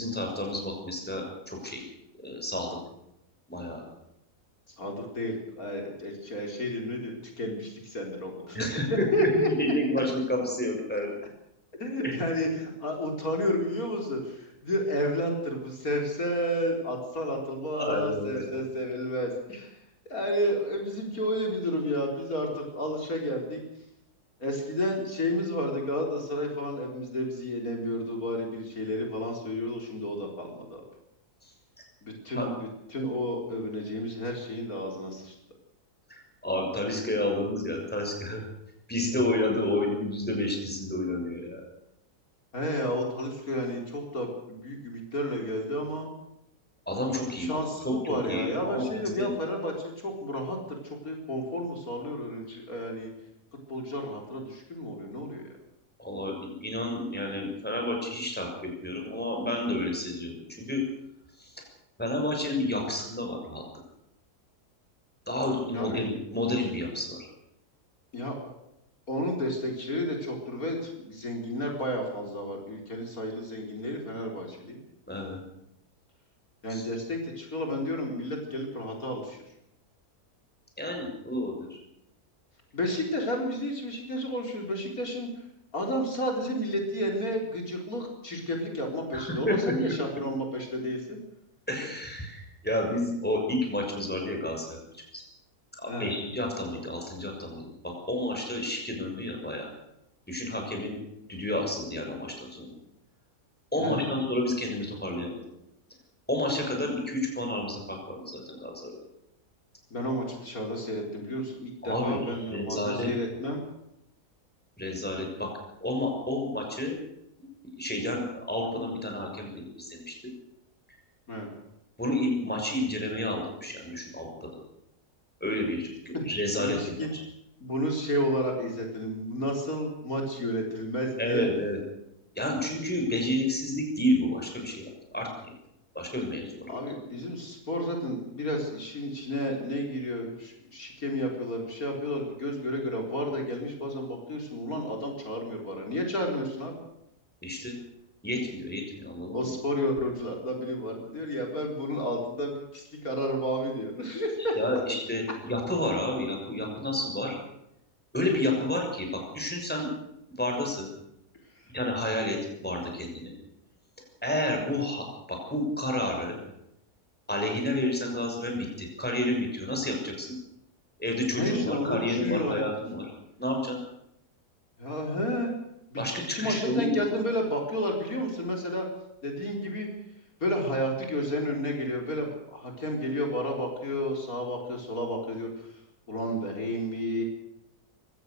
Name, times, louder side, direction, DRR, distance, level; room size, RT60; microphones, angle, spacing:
voice 1, 0.0-1.8 2.2-2.8 3.5-3.8 8.5-11.2 12.0-12.2 17.7-18.6 32.3-32.5 36.1-38.4 38.9-41.6 46.9-47.5 47.8-49.3 56.0-60.8 61.4-61.5 62.0-63.6 65.3-67.3 75.1-75.4 76.7-76.9 80.8-81.7 89.1-89.7 90.1-90.2 91.7-95.2 95.8-99.7 100.3-101.0 101.3-102.7 103.7-105.4 106.3-109.0 111.8-112.2 112.5-113.1 114.8-115.5 115.8-117.0 117.8-120.1 122.0-124.5 125.4-127.2 131.2-131.8 132.3-135.5 135.9-136.8 147.4-147.7 148.2-149.6 154.5-157.4 158.1-159.9 160.4-160.9 161.7-163.3 164.2-166.4 167.3-170.4 171.0-173.1 173.4-173.8 176.0-177.0, left 1 dB, 5° left, 1 dB, 6.6 m, -30 dB
voice 2, 4.8-9.7 11.8-19.8 20.1-23.6 24.4-30.8 32.0-35.3 42.5-46.1 47.4-53.1 53.7-55.4 65.7-66.1 68.1-68.5 69.1-74.8 76.6-79.4 82.7-85.3 85.7-91.2 95.9-96.1 103.7-104.2 109.9-113.6 121.3-121.5 126.6-127.1 127.6-131.5 136.7-146.7 149.3-154.6 171.3-172.6 174.8-175.5 175.9-178.9 179.2-179.9 180.4-185.7 186.1-187.2, equal, 60° left, 1 dB, 4.6 m, -31 dB
24.5 x 16.5 x 6.6 m, 0.80 s
omnidirectional pair, 1.7 m